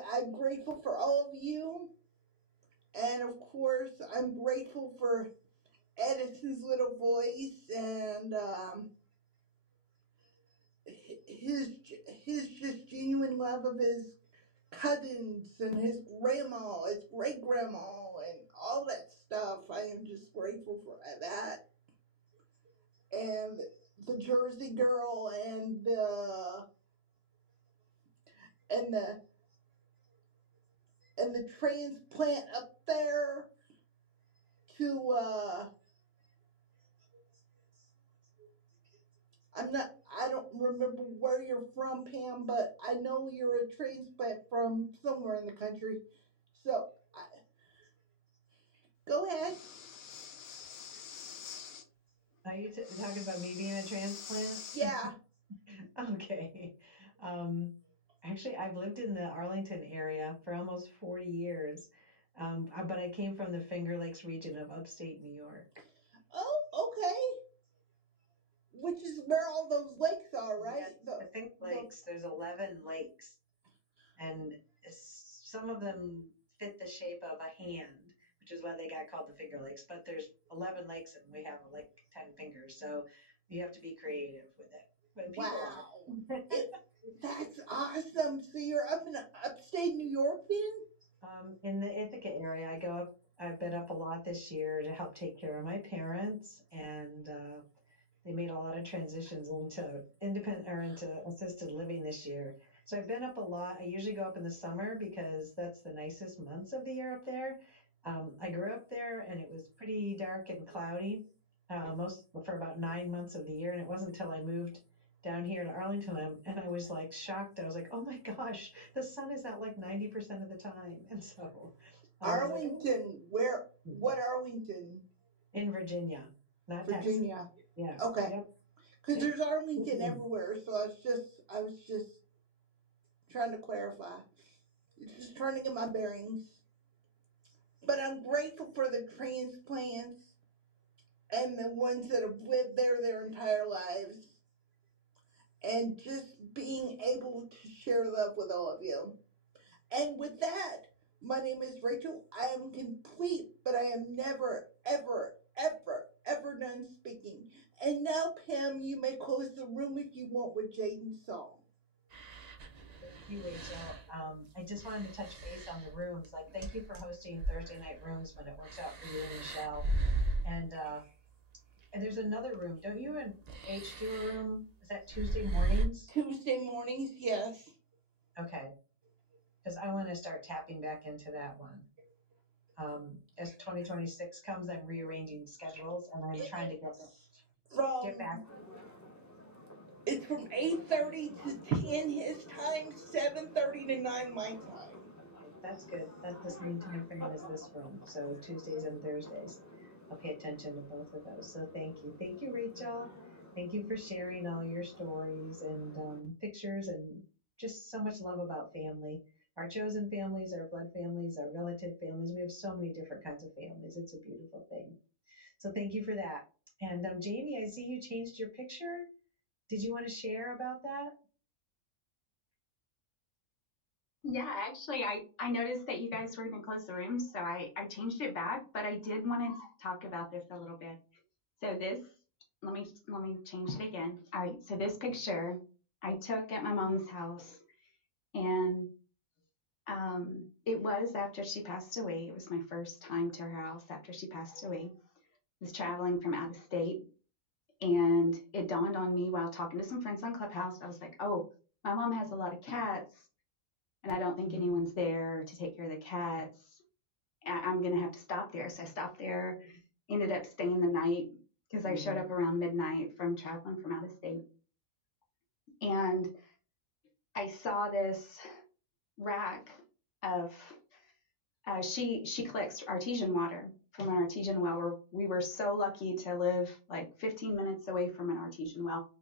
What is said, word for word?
I'm grateful for all of you. And of course, I'm grateful for Edison's little voice and um, his his just genuine love of his cousins and his grandma, his great grandma, and all that stuff. I am just grateful for that. And the Jersey Girl and the and the and the transplant up there to uh I'm not I don't remember where you're from, Pam, but I know you're a transplant from somewhere in the country. So I, go ahead. Are you t- talking about me being a transplant? Yeah. Okay. Um, actually, I've lived in the Arlington area for almost forty years, um, but I came from the Finger Lakes region of upstate New York. Oh, okay. Which is where all those lakes are, right? Yeah, the, the Finger Lakes, the, there's eleven lakes, and some of them fit the shape of a hand, which is why they got called the Finger Lakes, but there's eleven lakes and we have like ten fingers, so you have to be creative with it. But wow. it, that's awesome. So you're up in upstate New York then? Um, in the Ithaca area. I go up, I've been up a lot this year to help take care of my parents, and uh, they made a lot of transitions into independent or into assisted living this year. So I've been up a lot. I usually go up in the summer because that's the nicest months of the year up there. Um, I grew up there and it was pretty dark and cloudy uh, most for about nine months of the year. And it wasn't until I moved down here to Arlington and I was like shocked. I was like, oh my gosh, the sun is out like ninety percent of the time. And so Arlington, like, where, what Arlington? In Virginia, not Virginia. Texas. Yeah. Okay. Because there's Arlington mm-hmm. everywhere. So I was just, I was just trying to clarify. Just trying to get my bearings. But I'm grateful for the transplants and the ones that have lived there their entire lives. And just being able to share love with all of you. And with that, my name is Rachel. I am complete, but I am never, ever, ever, ever done speaking. And now, Pam, you may close the room if you want with Jaden's song. Thank you, Rachel. Um, I just wanted to touch base on the rooms. Like, thank you for hosting Thursday night rooms when it works out for you and Michelle. And uh, and there's another room. Don't you and H do a room? Is that Tuesday mornings? Tuesday mornings, yes. Okay. Because I want to start tapping back into that one. Um, as twenty twenty-six comes, I'm rearranging schedules and I'm trying to get, from, get back. It's from eight thirty to ten his time, seven thirty to nine my time. That's good. That's the same time frame as this room. So Tuesdays and Thursdays. I'll pay attention to both of those. So thank you. Thank you, Rachel. Thank you for sharing all your stories and um, pictures and just so much love about family. Our chosen families, our blood families, our relative families. We have so many different kinds of families. It's a beautiful thing. So thank you for that. And um, Jamie, I see you changed your picture. Did you want to share about that? Yeah, actually, I, I noticed that you guys were going to close the room, so I, I changed it back, but I did want to talk about this a little bit. So this, let me let me change it again. All right, so this picture I took at my mom's house, and um, it was after she passed away. It was my first time to her house after she passed away. I was traveling from out of state, and it dawned on me while talking to some friends on Clubhouse. I was like, oh, my mom has a lot of cats, and I don't think anyone's there to take care of the cats. I'm going to have to stop there. So I stopped there, ended up staying the night because I showed up around midnight from traveling from out of state. And I saw this rack of, uh, she, she collects artesian water from an artesian well. Where we were so lucky to live like fifteen minutes away from an artesian well.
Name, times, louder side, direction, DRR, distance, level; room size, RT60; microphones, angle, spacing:
voice 1, 0.0-1.9 2.9-5.3 6.0-8.9 10.9-14.1 14.7-19.0 19.3-21.6 23.1-23.7 24.0-26.6 28.4-29.2 31.2-33.4 34.7-35.7 39.5-46.0 46.6-46.9 47.1-47.4 49.1-49.6 54.7-55.1 66.3-67.4 68.7-71.2 71.7-71.8 85.4-85.9 86.5-86.6 87.2-90.8 122.2-123.6 123.9-125.0 126.9-127.4 128.0-128.3 129.0-132.1 133.3-134.2 135.0-136.4 137.8-140.1 141.3-144.2 145.6-149.1 149.6-150.8 151.2-155.3 155.6-161.5 176.1-177.7 186.3-186.7 187.7-188.3 190.1-195.0, right 4 dB, 60° right, 4 dB, 0.7 m, -35 dB
Breathing, 49.4-51.8 52.8-54.9, left 7 dB, 80° left, 1.1 m, -47 dB
voice 2, 52.4-54.9 55.7-57.8 58.2-65.6 70.6-70.9 71.3-73.3 74.2-74.6 74.8-76.3 76.6-81.8 82.1-84.8 85.2-85.8 86.1-86.6 91.2-93.1 93.4-97.7 98.2-111.3 111.7-114.8 115.2-122.9 123.8-124.1 125.5-126.4 126.7-127.1 127.8-128.0 128.3-128.4 129.1-129.3 129.8-130.2 163.0-170.1 170.4-171.0 171.9-173.4 173.6-176.1 178.3-178.8 179.6-181.9 182.8-186.9 187.3-187.4 188.0-188.4 195.4-199.9 200.2-203.1 203.6-207.2 207.6-209.2 209.6-214.9 215.3-216.4 216.8-219.1 219.7-221.1, left 1 dB, 20° right, -2 dB, 0.7 m, -40 dB
sound 1, 162.1-164.1 164.8-167.1 167.4-170.7 171.8-171.9 173.4-174.4 175.1-175.9, right 2 dB, 85° right, 0.3 m, -36 dB
sound 2, 188.4-206.2, left 1 dB, 20° left, 0.5 m, -51 dB
voice 3, 224.2-231.0 231.6-232.0 232.6-235.6 236.0-237.6 238.3-238.9 239.9-244.9 245.6-246.9 247.8-251.4 251.8-253.0 254.0-256.5 257.4-259.8 260.1-261.2 261.7-264.4 265.8-266.3 267.3-268.6 269.2-269.8 270.2-270.8 271.6-279.0, left 2 dB, 60° left, 1 dB, 1.0 m, -34 dB
4.2 x 2.8 x 2.3 m, 0.34 s
omnidirectional pair, 1.5 m